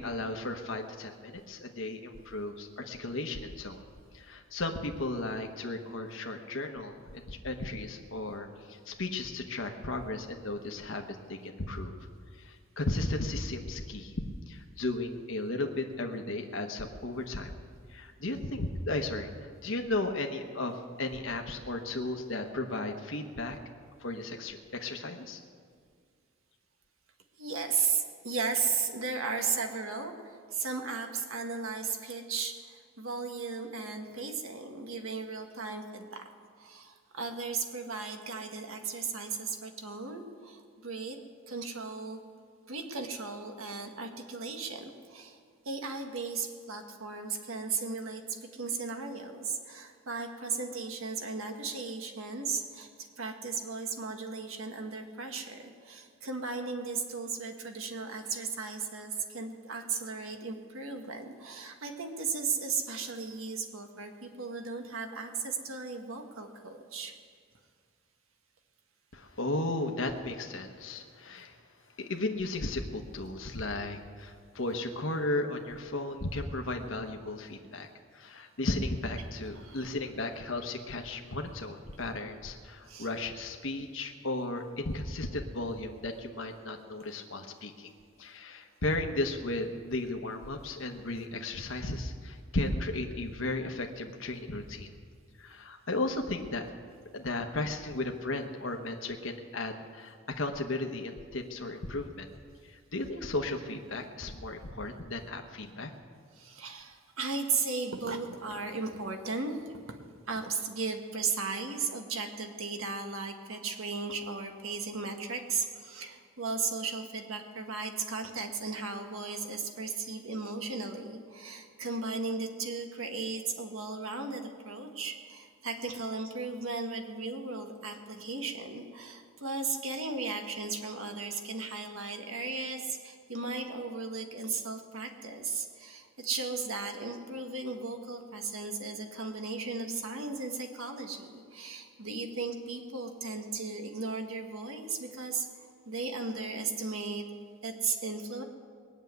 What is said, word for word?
allowed for five to ten minutes a day improves articulation and tone. Some people like to record short journal ent- entries or speeches to track progress and notice habits they can improve. Consistency seems key. Doing a little bit every day adds up over time. Do you think, I sorry, do you know any of any apps or tools that provide feedback for these exer- exercises? Yes, yes, there are several. Some apps analyze pitch, volume, and pacing, giving real time feedback. Others provide guided exercises for tone, breath control, breath control, and articulation. A I-based platforms can simulate speaking scenarios like presentations or negotiations to practice voice modulation under pressure. Combining these tools with traditional exercises can accelerate improvement. I think this is especially useful for people who don't have access to a vocal coach. Oh, that makes sense. E- Even using simple tools like voice recorder on your phone can provide valuable feedback. Listening back to listening back helps you catch monotone patterns, rushed speech, or inconsistent volume that you might not notice while speaking. Pairing this with daily warm-ups and breathing exercises can create a very effective training routine. I also think that that practicing with a friend or mentor can add accountability and tips for improvement. Do you think social feedback is more important than app feedback? I'd say both are important. Apps give precise, objective data like pitch range or pacing metrics, while social feedback provides context on how voice is perceived emotionally. Combining the two creates a well rounded approach, technical improvement with real world application. Plus, getting reactions from others can highlight areas you might overlook in self practice. It shows that improving vocal presence is a combination of science and psychology. Do you think people tend to ignore their voice because they underestimate its influence?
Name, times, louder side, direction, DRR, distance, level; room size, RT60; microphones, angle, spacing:
voice 1, 0.0-3.8 4.1-11.9 12.3-14.1 14.5-17.5 17.9-23.6 24.0-25.4 69.1-71.6 72.0-77.9 78.1-87.9 88.2-94.9 95.4-96.7 97.1-102.3 102.6-105.9, left 2 dB, 70° left, 4 dB, 1.1 m, -35 dB
voice 2, 27.4-36.3 36.6-41.2 41.5-42.2 42.7-45.4 45.6-52.9 53.2-67.1 79.5-79.9 82.9-83.1 106.4-110.0 110.3-147.3 147.6-148.4, right 4 dB, 80° right, 4 dB, 1.6 m, -36 dB
21.0 x 7.3 x 9.3 m, 2.1 s
head